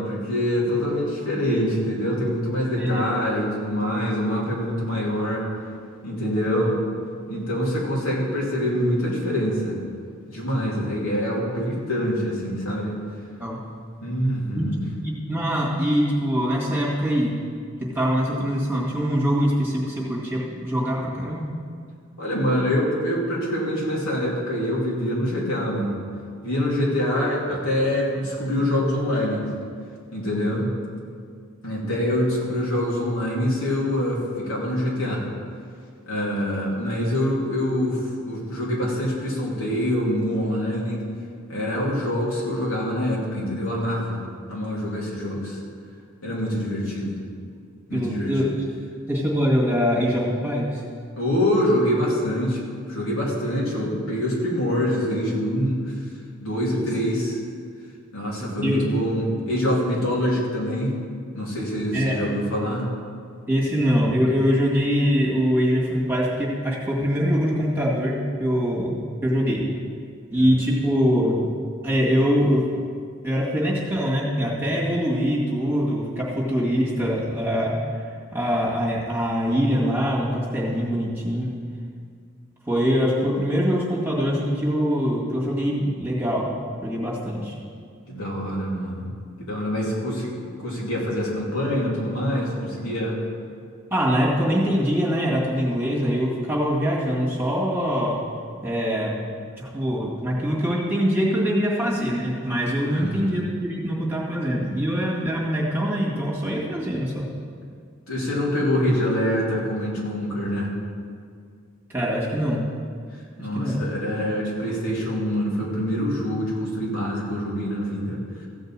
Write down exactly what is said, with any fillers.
porque é totalmente diferente, entendeu? Tem muito mais detalhe e tudo mais, o mapa é muito maior, entendeu? Então você consegue perceber muita diferença. Demais, é, é algo gritante, assim, sabe? Legal. Uhum. E, na, e, tipo, nessa época aí, que tava nessa transição, tinha um jogo em específico que você curtia jogar pra caramba? Olha, mano, eu, eu praticamente nessa época aí, eu vivia no G T A, mano. Via no G T A até descobrir os jogos online, entendeu? Até eu descobrir os jogos online, eu uh, ficava no G T A. Uh, mas eu, eu, eu joguei bastante Prison Tale, Online, eram os jogos que eu jogava na época, entendeu? Eu amava, amava jogar esses jogos. Era muito divertido. Muito divertido. Você chegou a jogar Age of Empires? Oh, joguei bastante, joguei bastante, eu peguei os primórdios, Age um, dois e três. Nossa, foi e... muito bom. Age of Mythology também, não sei se você é. já ouviu falar. Esse não, eu, eu joguei o Age of Empires porque acho que foi o primeiro jogo de computador que eu, eu joguei. E tipo, é, eu, eu era freneticão, né? Até evoluir tudo, ficar futurista, a, a, a, a ilha lá, um castelinho bonitinho. Foi, acho que foi o primeiro jogo de computador assim, que, eu, que eu joguei legal, joguei bastante. Que da hora, mano. Que da hora, mas você conseguiu. Conseguia fazer as campanhas e tudo mais, conseguia... Ah, na época eu nem entendia, né, era tudo em inglês, aí eu ficava viajando só, é, tipo, naquilo que eu entendia que eu deveria fazer, né, mas eu não entendia no que eu estava fazendo. E eu era molecão, né, então eu só ia fazendo, só. Você não pegou o Rede Alerta com Command Conquer, né? Cara, acho que não. Acho Nossa, que não. Era de PlayStation um, mano, foi o primeiro jogo de construir base que eu joguei na vida.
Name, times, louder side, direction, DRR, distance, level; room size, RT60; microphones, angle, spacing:
voice 1, 0.0-5.4 6.0-6.8 7.3-9.8 10.3-13.0 14.0-14.7 22.2-26.0 26.4-29.4 30.1-30.7 31.6-35.2 36.1-41.0 41.5-44.2 44.5-45.6 46.2-47.2 47.9-48.5 51.2-52.6 52.9-55.9 56.4-57.4 58.1-61.0 61.3-62.9 70.3-70.7 88.1-89.0 89.4-90.3 90.6-93.2 102.9-103.3 108.1-110.7 113.4-118.2, equal, 75° left, -5 dB, 3.0 m, -25 dB
voice 2, 14.5-17.3 17.9-21.5 47.9-48.5 49.1-50.8 56.7-56.9 58.4-58.8 61.9-62.2 63.5-68.9 69.2-69.6 70.3-71.5 71.8-72.6 73.2-77.8 78.3-81.5 82.7-86.5 86.8-87.5 93.9-98.2 98.6-99.1 99.6-107.2 111.9-112.7 113.4-113.8, equal, 10° right, -5 dB, 2.1 m, -23 dB
15.0 x 5.4 x 7.5 m, 2.1 s
head